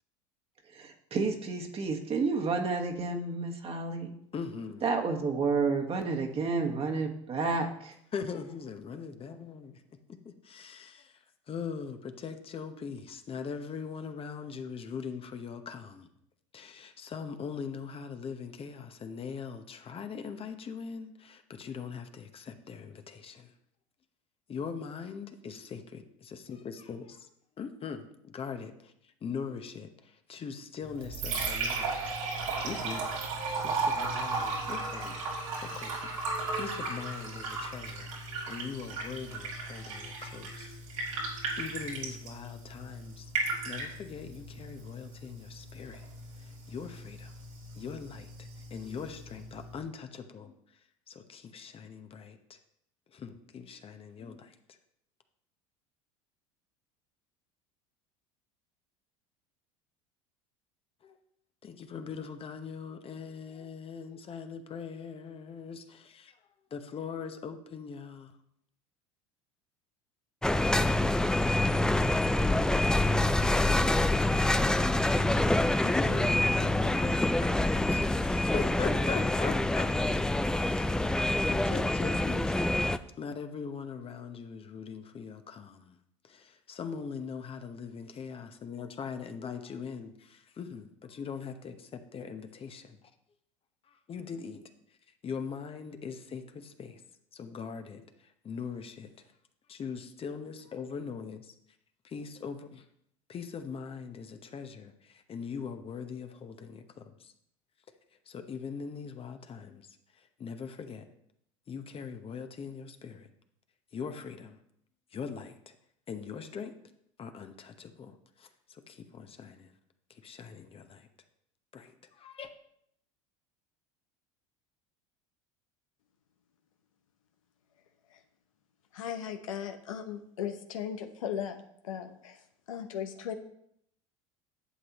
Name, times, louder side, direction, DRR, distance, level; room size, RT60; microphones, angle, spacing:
voice 1, 0.7-4.1 4.8-7.9, right 4 dB, 35° right, 2 dB, 1.6 m, -30 dB
voice 2, 4.3-4.8 8.1-10.0 10.2-16.1 16.5-23.5 24.5-27.3 27.6-32.1 32.6-38.1 38.5-46.0 46.4-47.3 47.8-52.6 53.1-54.8 61.0-61.2 61.6-66.4 66.7-68.4 75.8-82.5 83.2-86.0 86.2-93.0 93.9-94.6 95.2-97.0 97.3-99.1 99.7-101.5 102.0-102.8 103.3-107.3 108.3-111.1 111.7-113.3 113.9-114.6 115.1-115.7 116.1-116.7 117.2-119.7 120.1-121.1 121.7-122.5, left 6 dB, 35° left, 7 dB, 1.1 m, -41 dB
Liquid, 30.8-49.8, right 3 dB, 80° right, 3.0 m, -36 dB
sound 1, 70.4-83.0, left 1 dB, 5° left, 0.4 m, -26 dB
voice 3, 128.9-131.6 131.8-133.3, left 9 dB, 80° left, 7 dB, 0.9 m, -37 dB
11.0 x 7.8 x 3.0 m, 0.72 s
hypercardioid pair, 75°, 17 cm